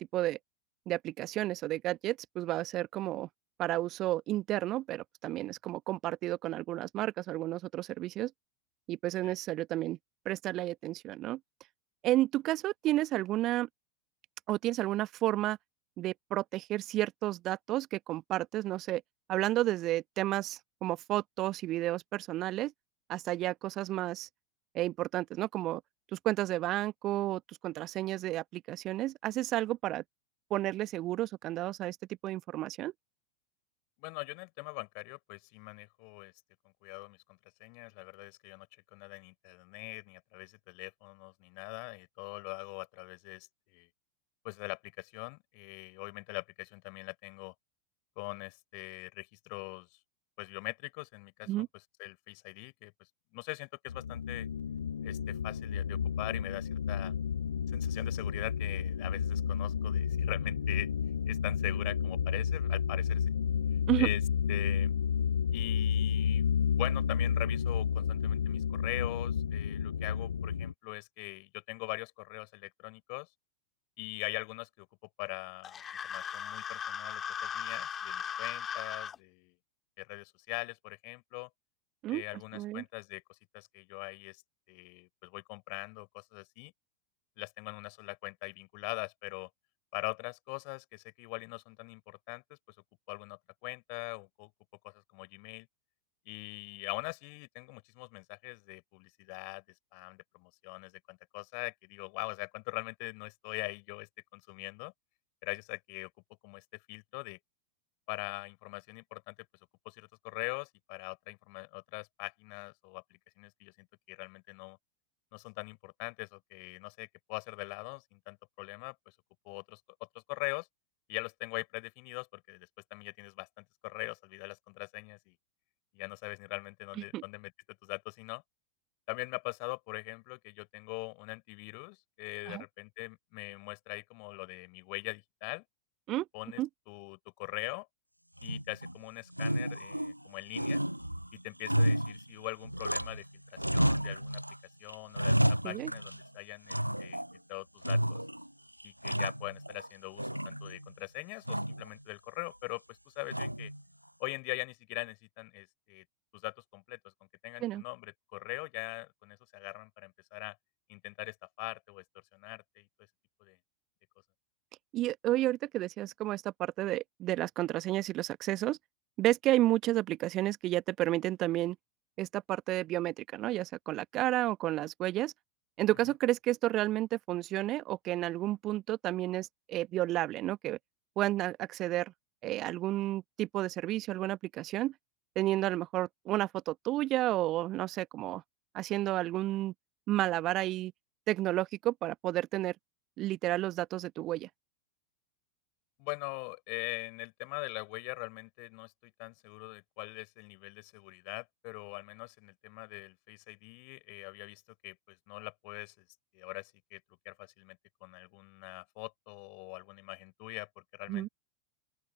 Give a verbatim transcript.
tipo de de aplicaciones o de gadgets, pues, va a ser como para uso interno, pero, pues, también es como compartido con algunas marcas o algunos otros servicios, y, pues, es necesario también prestarle ahí atención, ¿no? En tu caso, ¿tienes alguna o tienes alguna forma de proteger ciertos datos que compartes? No sé, hablando desde temas como fotos y videos personales, hasta ya cosas más, eh, importantes, ¿no? Como tus cuentas de banco o tus contraseñas de aplicaciones, ¿haces algo para ponerle seguros o candados a este tipo de información? Bueno, yo en el tema bancario, pues sí manejo, este, con cuidado mis contraseñas. La verdad es que yo no checo nada en internet, ni a través de teléfonos, ni nada. Eh, todo lo hago a través de, este, pues, de la aplicación. Eh, obviamente la aplicación también la tengo con, este, registros, pues, biométricos. En mi caso, Ujú. pues, el Face I D, que, pues, no sé, siento que es bastante, este, fácil de de ocupar y me da cierta sensación de seguridad que a veces desconozco de si realmente es tan segura como parece. Al parecer sí. Ujú. Este, y bueno, también reviso constantemente mis correos. Eh, lo que hago, por ejemplo, es que yo tengo varios correos electrónicos y hay algunos que ocupo para información muy personal o cosas mías, de mis cuentas, de de redes sociales, por ejemplo, Mm, eh, está algunas muy bien. cuentas de cositas que yo ahí, este, pues, voy comprando, cosas así, las tengo en una sola cuenta y vinculadas, pero para otras cosas que sé que igual y no son tan importantes, pues ocupo alguna otra cuenta, o ocupo cosas como Gmail. Y aún así tengo muchísimos mensajes de publicidad, de spam, de promociones, de cuanta cosa que digo: "Guau, o sea, cuánto realmente no estoy ahí yo, este, consumiendo", gracias a que ocupo como este filtro de para información importante, pues ocupo ciertos correos y para otra informa otras páginas o aplicaciones que yo siento que realmente no no son tan importantes o que, no sé, que puedo hacer de lado sin tanto problema, pues ocupo otros co otros correos y ya los tengo ahí predefinidos, porque después también ya tienes bastantes correos, olvidar las contraseñas y y ya no sabes ni realmente dónde dónde metiste tus datos y no. También me ha pasado, por ejemplo, que yo tengo un antivirus que de Ajá. repente me muestra ahí como lo de mi huella digital, Mm, pones ujú. tu tu correo y te hace como un escáner, eh, como en línea, y te empieza a decir si hubo algún problema de filtración de alguna aplicación o de alguna Okey. página donde se hayan, este, filtrado tus datos y que ya puedan estar haciendo uso tanto de contraseñas o simplemente del correo. Pero, pues, tú sabes bien que hoy en día ya ni siquiera necesitan, este, tus datos completos, con que tengan Sí, tu no. nombre, tu correo, ya con eso se agarran para empezar a intentar estafarte o extorsionarte y todo ese tipo de de cosas. Y, oye, ahorita que decías como esta parte de de las contraseñas y los accesos, ves que hay muchas aplicaciones que ya te permiten también esta parte de biométrica, ¿no? Ya sea con la cara o con las huellas. En tu caso, Ujú. ¿crees que esto realmente funcione o que en algún punto también es, eh, violable, no? Que puedan a acceder, eh, a algún tipo de servicio, alguna aplicación, teniendo a lo mejor una foto tuya o no sé, como haciendo algún malabar ahí tecnológico para poder tener literal los datos de tu huella. Bueno, en el tema de la huella realmente no estoy tan seguro de cuál es el nivel de seguridad, pero al menos en el tema del Face ID, eh, había visto que, pues, no la puedes, este, ahora sí que truquear fácilmente con alguna foto o alguna imagen tuya, porque Ujú. realmente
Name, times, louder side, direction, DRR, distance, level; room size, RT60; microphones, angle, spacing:
voice 1, 0.9-3.3 3.6-8.3 8.9-10.0 10.2-11.4 12.0-13.7 14.5-15.6 16.0-19.0 19.3-22.7 23.1-24.3 24.7-25.8 26.1-30.0 30.5-32.0 32.2-32.9 51.5-51.7 63.9-64.1 82.0-82.2 82.5-82.8 127.1-127.2 132.5-132.6 136.1-136.3 136.6-136.7 145.6-145.9 157.6-157.8 164.9-168.8 169.2-171.8 172.2-175.3 175.8-180.8 181.2-182.1 182.4-184.9 185.3-188.4 188.7-189.7 190.1-190.9 191.3-192.7 193.2-194.5 211.1-211.3, right 15 dB, 35° right, 1.2 m, -31 dB
voice 2, 34.0-36.3 36.8-43.9 44.4-47.5 48.2-49.9 50.4-51.6 52.0-52.9 53.3-54.5 55.0-57.1 57.7-60.9 61.3-63.4 64.0-64.2 64.5-64.9 65.5-73.3 74.0-74.9 75.2-79.6 80.0-81.5 82.1-83.2 83.5-84.4 84.7-86.7 87.4-89.5 89.9-92.6 93.1-94.5 94.8-95.7 96.2-99.6 99.9-104.9 105.4-106.1 106.4-107.4 108.1-109.3 109.8-114.8 115.3-118.9 119.4-119.8 120.3-120.7 121.1-125.3 125.9-127.5 127.8-128.4 129.1-135.6 136.3-136.6 136.9-137.9 138.4-140.8 141.3-144.4 144.8-147.2 147.5-148.2 148.8-153.7 154.2-156.0 156.3-157.0 157.4-160.6 160.9-162.0 162.3-162.9 163.4-163.6 196.0-206.0 206.3-211.3, left 40 dB or more, 45° left, 6.6 m, -42 dB
sound 1, 53.9-70.7, left 7 dB, 70° left, 0.4 m, -31 dB
sound 2, 75.6-79.1, left 8 dB, 25° left, 2.7 m, -38 dB
sound 3, 138.4-139.0 139.3-140.3 140.5-143.3 143.6-144.6 144.9-146.3 146.7-147.4 147.8-148.5 148.8-149.9 150.2-150.9 151.5-151.9 153.3-153.8, equal, 90° right, 0.4 m, -31 dB
open air
figure-of-eight pair, 90°, 0 cm